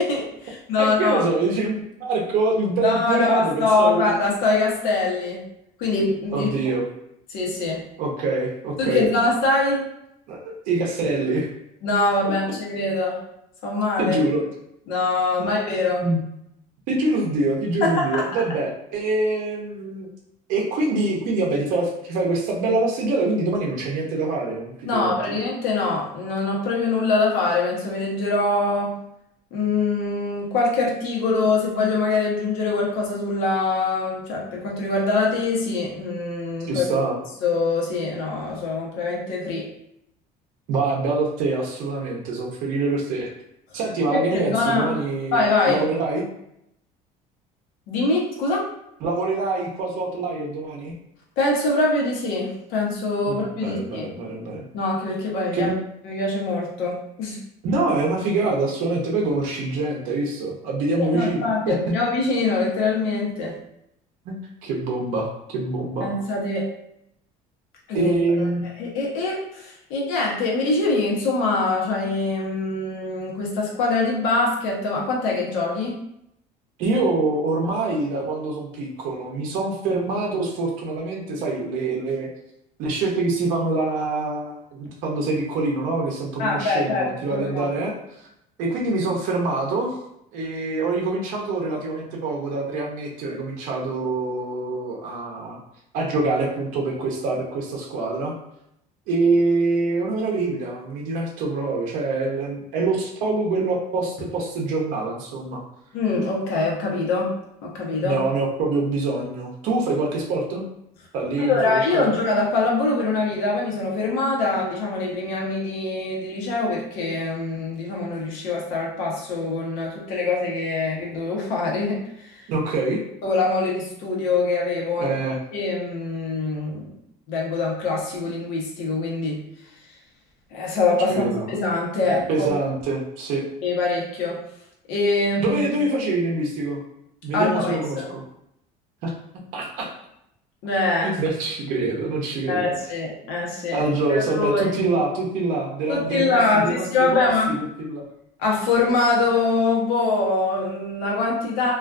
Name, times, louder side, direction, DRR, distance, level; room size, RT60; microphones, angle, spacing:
voice 1, 0.0-1.2 2.8-5.4 5.8-6.5 7.3-7.8 8.8-9.8 11.8-13.2 13.6-14.2 14.9-16.0 17.8-18.2 24.8-29.0 29.5-36.8 37.4-39.7 44.1-44.9 45.3-45.8 47.9-48.7 51.4-54.1 54.7-55.7 56.0-57.4 61.0-63.5 66.0-66.7 67.9-68.1 68.8-76.0 86.4-87.7 105.9-107.3 107.6-108.2 111.4-122.0 122.3-122.5 123.2-125.1 125.5-126.9 127.3-129.4 130.5-132.5 133.6-134.4 134.9-135.8 137.3-138.1 140.6-141.1 142.5-143.8 144.1-144.7 145.9-147.5 148.4-151.7, left 3 dB, 85° left, -2 dB, 0.8 m, -23 dB
voice 2, 0.8-4.1 6.3-6.8 8.0-9.0 10.3-11.5 12.2-12.3 14.0-14.4 15.4-15.5 16.0-16.2 16.9-20.1 20.5-25.4 36.6-37.2 40.7-43.3 43.7-46.2 49.0-50.9 53.3-54.6 55.5-55.8 57.6-61.9 64.3-64.4 64.6-66.1 67.9-68.9 76.8-82.3 82.8-87.9 88.6-89.9 90.3-95.6 95.9-98.3 99.1-105.6 108.0-110.6 111.1-112.2 122.5-123.0 125.0-125.4 131.1-131.5 132.3-133.5 135.4-136.8 137.2-138.2 139.0-139.9 141.0-142.7 143.7-148.0, right 3 dB, 65° right, -1 dB, 0.6 m, -25 dB
2.4 x 2.3 x 2.4 m, 0.78 s
cardioid pair, 165°, 15 cm